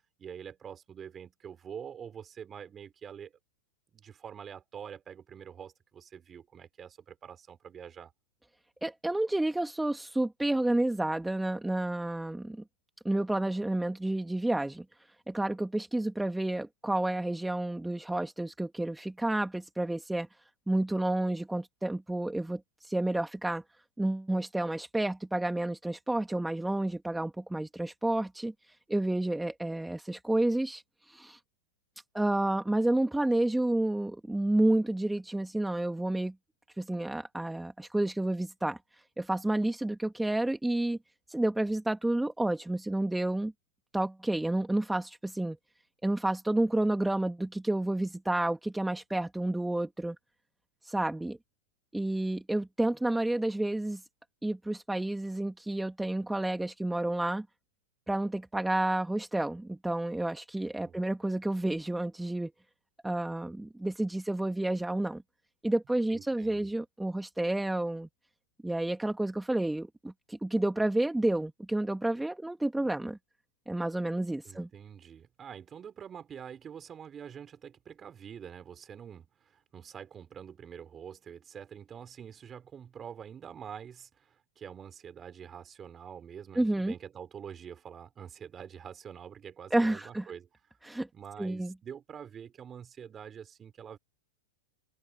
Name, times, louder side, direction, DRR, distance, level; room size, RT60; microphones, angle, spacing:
voice 1, 0.2-3.3 3.9-8.1 60.8-61.0 66.1-66.7 74.4-90.5 91.1-94.0, right 8 dB, 25° right, 4.8 m, -46 dB
voice 2, 8.8-12.6 13.1-14.9 15.3-20.3 20.7-23.6 24.0-31.4 32.1-36.3 36.8-41.0 41.3-43.5 43.9-45.6 46.0-50.2 50.8-51.4 51.9-54.0 54.4-57.5 58.1-62.5 63.0-65.2 65.6-68.1 68.6-73.2 73.7-74.7 86.6-86.9 89.7-90.3 90.8-91.1 91.4-91.7, right 1 dB, 5° right, 1.6 m, -30 dB
open air
hypercardioid pair, 115°, 0 cm